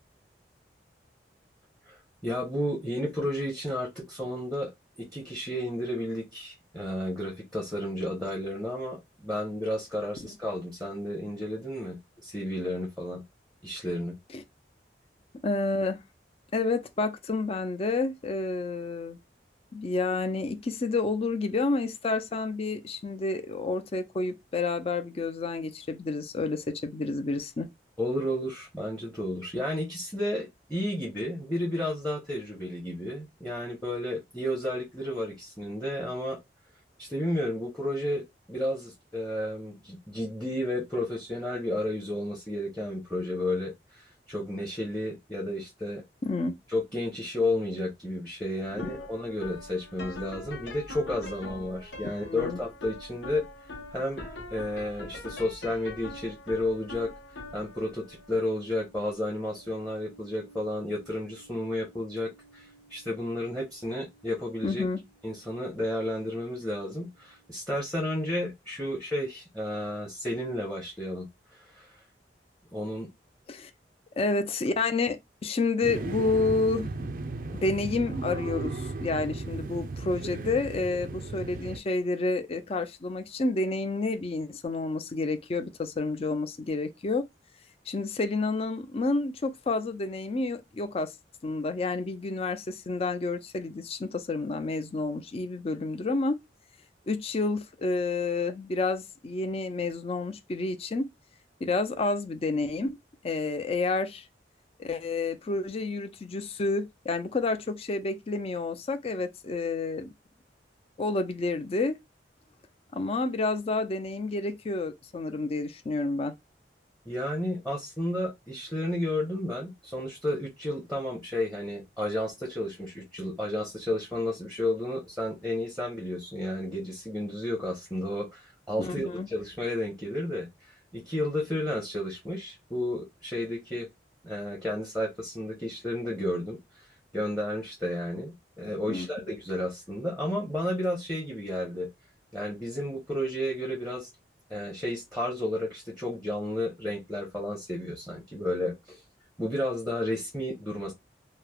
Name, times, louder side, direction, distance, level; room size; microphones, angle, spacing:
voice 1, 2.2-4.7 5.0-13.2 13.6-14.2 28.0-36.4 37.0-44.0 44.3-46.0 46.7-53.4 53.9-54.2 54.5-57.1 57.5-64.8 65.2-71.9 72.7-73.1 117.1-130.5 130.9-133.9 134.2-136.6 137.1-141.9 142.3-144.1 144.5-149.0 149.4-150.9, left 1 dB, 5° left, 0.8 m, -32 dB
voice 2, 15.4-16.0 16.5-19.2 19.7-27.7 46.2-46.5 48.8-49.1 52.0-52.6 64.6-65.0 73.5-73.7 74.2-76.9 77.5-87.3 87.9-91.1 91.4-96.4 97.1-101.1 101.6-103.0 103.2-104.2 104.8-110.1 111.0-112.0 112.9-116.3 128.8-129.3 138.9-139.1, left 3 dB, 35° left, 0.4 m, -29 dB
sound 1, 48.6-65.8, left 1 dB, 85° left, 0.8 m, -45 dB
sound 2, 75.8-81.8, right 3 dB, 50° right, 0.3 m, -35 dB
3.0 x 2.0 x 2.2 m
head